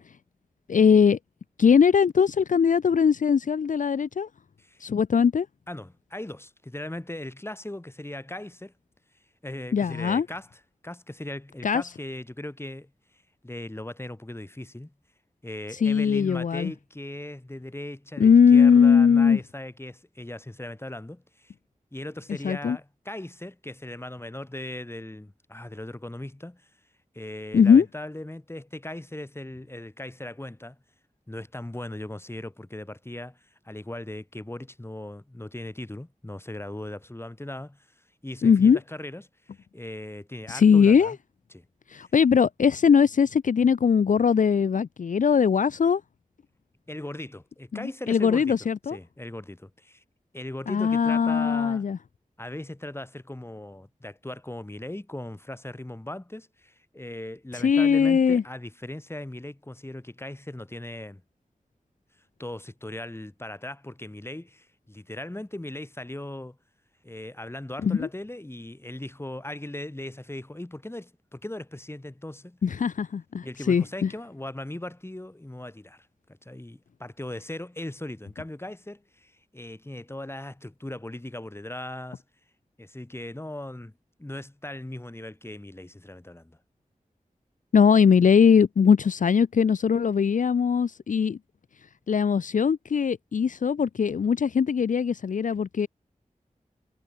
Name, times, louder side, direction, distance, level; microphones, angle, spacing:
voice 1, 0.7-1.2 1.6-4.3 4.8-5.5 9.7-10.3 11.6-11.8 15.8-16.7 18.2-19.4 22.4-22.8 27.5-27.9 38.4-38.8 40.5-41.2 41.9-46.0 47.7-49.0 50.7-52.0 57.6-58.4 67.8-68.1 72.6-74.1 87.7-91.4 92.1-95.9, left 6 dB, 70° left, 0.4 m, -20 dB
voice 2, 5.7-8.7 9.4-14.9 15.4-21.5 21.9-26.7 27.1-30.8 31.3-41.2 41.5-41.7 42.0-42.1 46.9-48.6 48.9-50.0 50.3-51.8 52.4-61.2 62.4-66.6 67.0-72.6 73.4-82.2 82.8-83.9 84.2-86.6, left 1 dB, 15° left, 2.1 m, -38 dB
wide cardioid pair, 65°, 14 cm